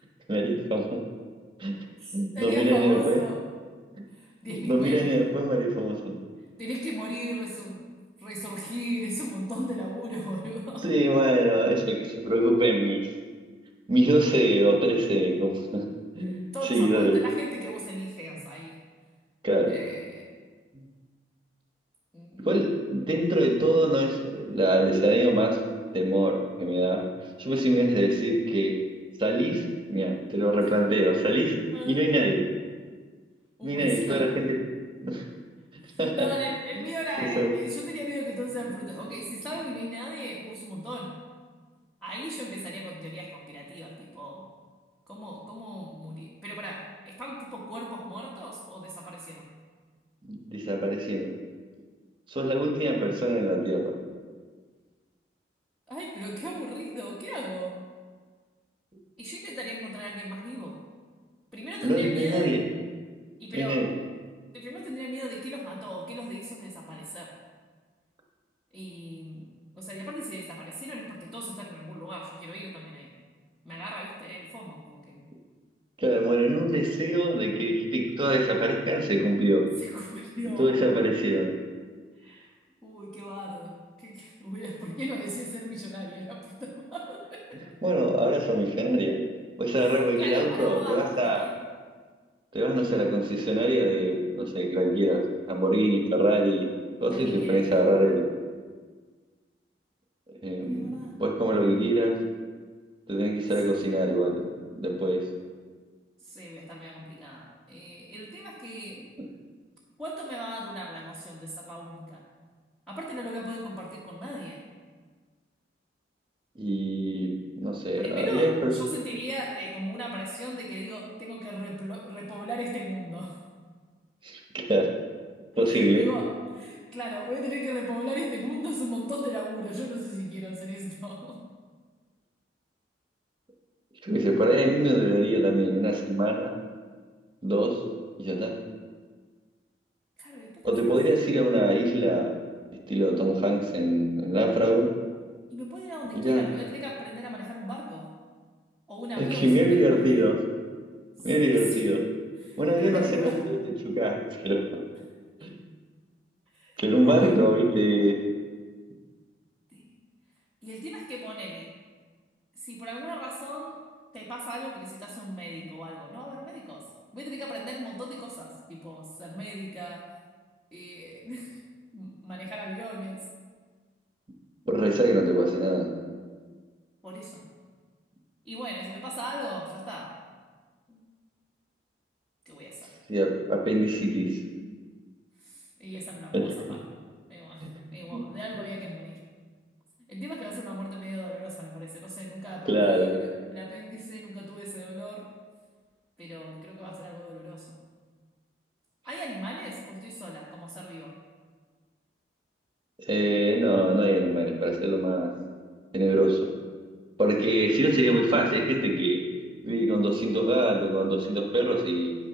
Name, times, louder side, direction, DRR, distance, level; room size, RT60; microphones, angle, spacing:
voice 1, 0.3-1.0 1.6-1.8 2.1-3.2 4.5-6.1 10.8-13.0 13.9-15.8 16.1-16.4 16.6-17.2 19.4-19.7 20.7-20.8 22.4-25.6 25.9-27.0 27.4-28.7 29.2-29.6 29.9-31.5 31.9-32.4 33.6-34.6 35.0-35.2 36.0-36.3 37.4-37.5 50.3-51.3 52.3-53.8 61.8-62.6 63.5-63.9 76.0-79.6 80.6-81.5 87.8-89.1 89.6-91.4 92.5-95.2 95.5-96.6 97.0-98.2 100.4-102.1 103.1-104.5 104.7-105.2 116.5-117.3 117.6-118.7 124.2-124.4 124.7-124.9 125.6-126.0 134.0-136.5 137.4-137.8 138.2-138.5 140.6-142.3 142.9-144.9 146.1-146.4 149.2-150.4 151.2-152.0 152.6-153.6 153.8-154.2 154.4-154.6 155.4-155.6 156.8-158.1 174.7-175.9 183.1-184.4 186.3-186.5 187.6-187.7 188.1-188.2 192.7-193.1 203.0-205.3 205.9-206.5 207.2-209.2 209.6-212.1, right 1 dB, 25° right, 1 dB, 1.2 m, -24 dB
voice 2, 2.0-3.4 4.1-5.3 6.6-7.9 8.2-10.8 16.3-18.8 19.7-20.3 22.1-22.5 31.7-32.1 33.6-34.3 35.8-41.2 42.0-44.5 45.1-49.6 55.9-57.8 59.2-60.8 61.5-62.6 63.4-63.9 64.5-67.3 68.7-69.5 69.7-73.1 73.6-75.3 79.8-80.7 82.2-82.5 82.8-87.6 89.8-91.6 97.0-98.1 100.6-101.2 103.6-103.8 106.2-109.0 110.0-112.2 112.9-114.6 118.0-123.4 125.6-131.4 140.2-140.9 145.5-148.1 148.9-150.3 151.5-151.8 152.4-153.5 156.5-157.4 159.7-159.9 160.6-161.7 162.6-163.8 164.1-166.8 167.1-170.1 170.7-171.6 171.9-173.2 177.0-177.5 178.4-180.2 180.9-181.0 182.4-182.9 185.4-186.8 187.3-187.6 187.9-189.2 190.1-195.3 196.2-197.8 199.0-201.1 210.1-210.3, equal, 5° left, -7 dB, 1.2 m, -37 dB
8.8 x 6.9 x 5.8 m, 1.5 s
head